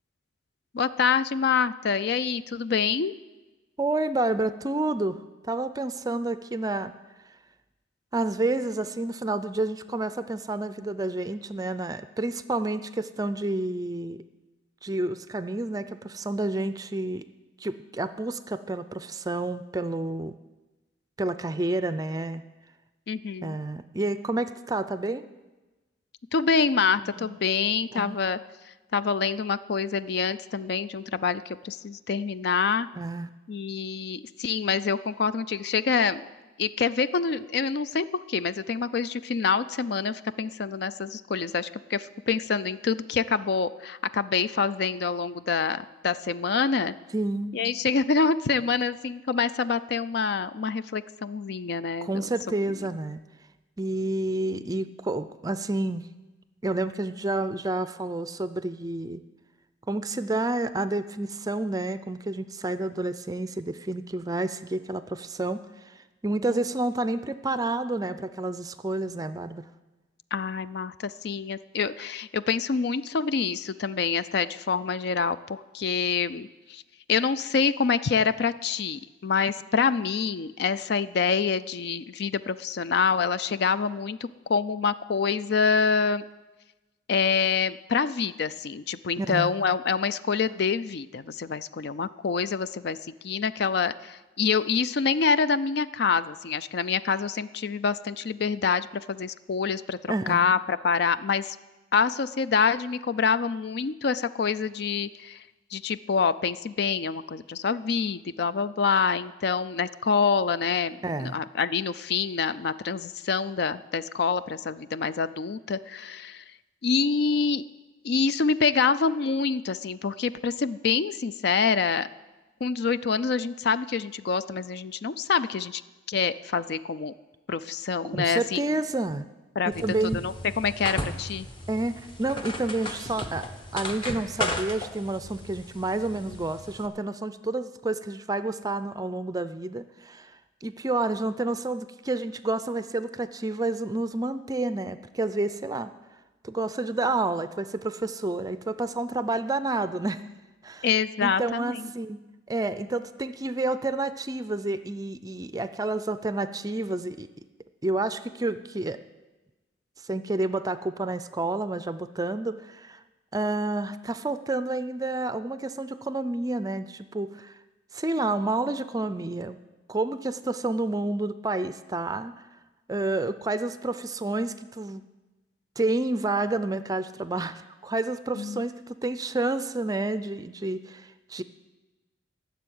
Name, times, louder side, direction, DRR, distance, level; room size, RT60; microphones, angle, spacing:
voice 1, 0.7-3.1 23.1-23.6 26.3-28.4 28.9-32.9 33.5-36.2 36.6-46.9 47.5-52.1 70.3-76.8 77.1-84.2 84.5-86.2 87.1-101.6 101.9-105.4 105.7-116.4 116.8-117.6 118.0-122.1 122.6-125.8 126.1-127.1 127.5-128.8 129.6-129.7 130.1-131.5 150.8-151.9 178.4-178.6, left 5 dB, 55° left, 15 dB, 0.4 m, -26 dB
voice 2, 3.8-5.2 5.4-6.9 8.1-14.2 14.8-17.2 17.6-20.4 21.2-22.4 23.4-25.2 27.0-27.4 27.9-28.2 33.0-33.3 47.1-47.5 52.0-53.2 53.8-56.1 56.6-59.2 59.9-69.6 89.2-89.5 100.1-100.5 111.0-111.3 128.2-129.3 129.7-130.2 131.7-133.5 133.7-145.9 146.4-150.2 150.6-150.9 151.2-152.2 152.5-157.3 157.8-159.0 160.1-163.0 163.3-167.5 167.9-169.6 169.9-172.3 172.9-175.0 175.8-181.4, right 2 dB, 20° right, 12 dB, 0.4 m, -29 dB
sound 1, 129.7-136.9, left 1 dB, 25° left, 1.0 m, -35 dB
14.5 x 7.0 x 9.3 m, 1.1 s
head